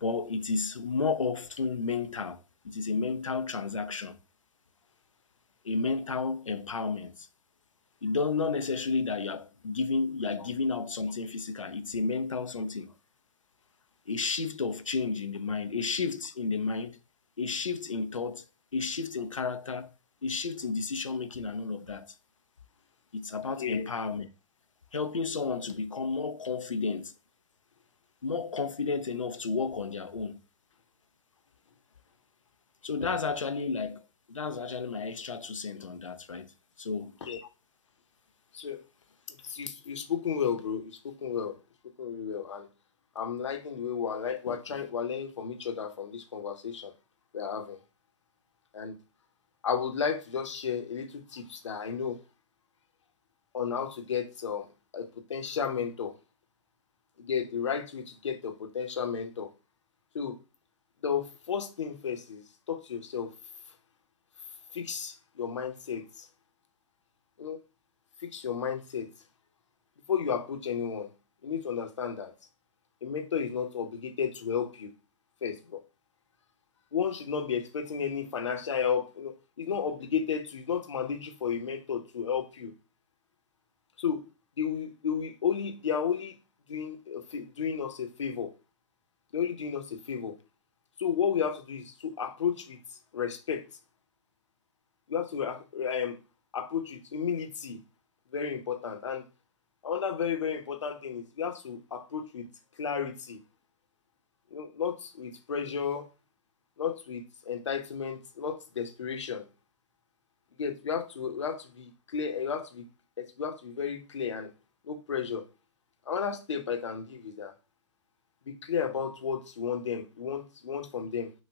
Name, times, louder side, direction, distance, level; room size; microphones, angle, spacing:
voice 1, 0.0-4.2 5.6-7.3 8.0-12.9 14.1-17.0 17.4-18.4 18.7-19.9 20.2-22.2 23.1-24.3 24.9-27.1 28.2-30.4 32.8-34.0 34.3-37.1, left 4 dB, 90° left, 0.6 m, -32 dB
voice 2, 23.6-23.9 37.2-37.4 38.5-38.8 39.3-41.6 42.0-42.7 43.1-46.9 47.3-47.8 48.7-48.9 49.6-52.2 53.5-54.7 54.9-56.2 57.2-59.5 60.1-60.4 61.0-63.3 64.7-66.3 67.4-67.6 68.2-69.1 70.1-71.1 71.4-72.3 73.0-74.9 75.4-75.8 76.9-82.7 84.0-84.2 84.6-86.3 86.7-88.5 89.3-90.4 91.0-92.8 93.1-93.7 95.1-96.2 96.5-97.8 98.3-99.3 99.8-102.5 102.8-103.4 104.5-106.1 106.8-109.5 110.6-112.8 113.2-114.5 114.8-115.5 116.1-117.5 118.5-121.3, left 7 dB, 70° left, 0.9 m, -33 dB
6.2 x 2.4 x 3.5 m
figure-of-eight pair, 120°, 16 cm